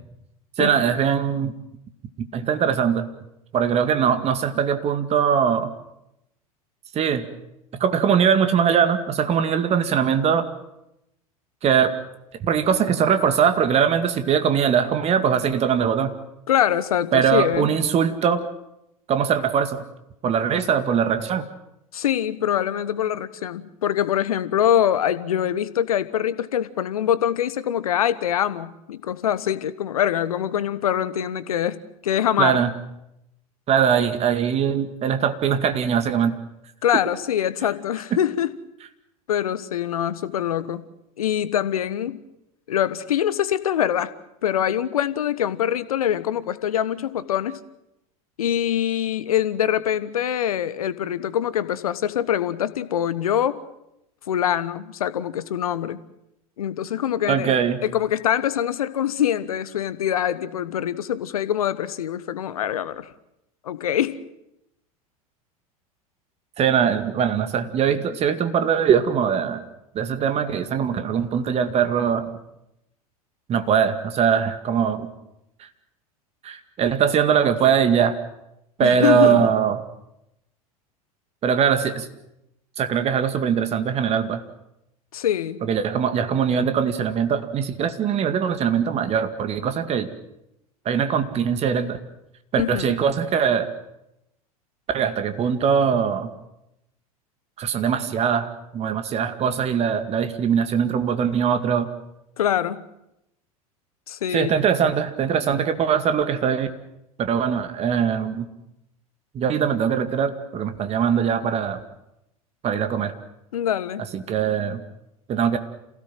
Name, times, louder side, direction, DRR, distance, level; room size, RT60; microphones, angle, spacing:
voice 1, 0.6-1.6 2.2-3.1 3.5-5.7 6.9-7.3 7.8-10.5 11.6-12.0 12.4-16.1 17.1-18.4 19.1-19.8 20.2-21.5 32.4-32.7 33.7-36.3 57.3-57.8 66.6-69.6 69.9-72.3 73.5-75.1 76.4-78.2 78.8-79.8 81.4-82.1 82.8-84.4 85.7-90.1 90.9-92.0 92.5-93.7 94.9-96.3 97.6-101.9 104.3-106.7 107.2-108.5 109.3-111.8 112.6-113.1 114.1-114.8 115.3-115.6, right 7 dB, 35° right, 9 dB, 2.1 m, -21 dB
voice 2, 16.5-17.8 21.9-32.6 36.8-38.5 39.3-40.8 41.2-42.2 42.7-44.1 44.4-47.6 48.4-53.6 54.3-56.0 56.6-57.6 57.8-63.1 63.6-64.2 78.8-79.5 85.1-85.6 92.5-93.0 102.4-102.8 104.1-104.6 113.5-114.1, left 10 dB, 70° left, 15 dB, 1.2 m, -24 dB
27.5 x 16.5 x 7.7 m, 0.85 s
figure-of-eight pair, 80°, 19 cm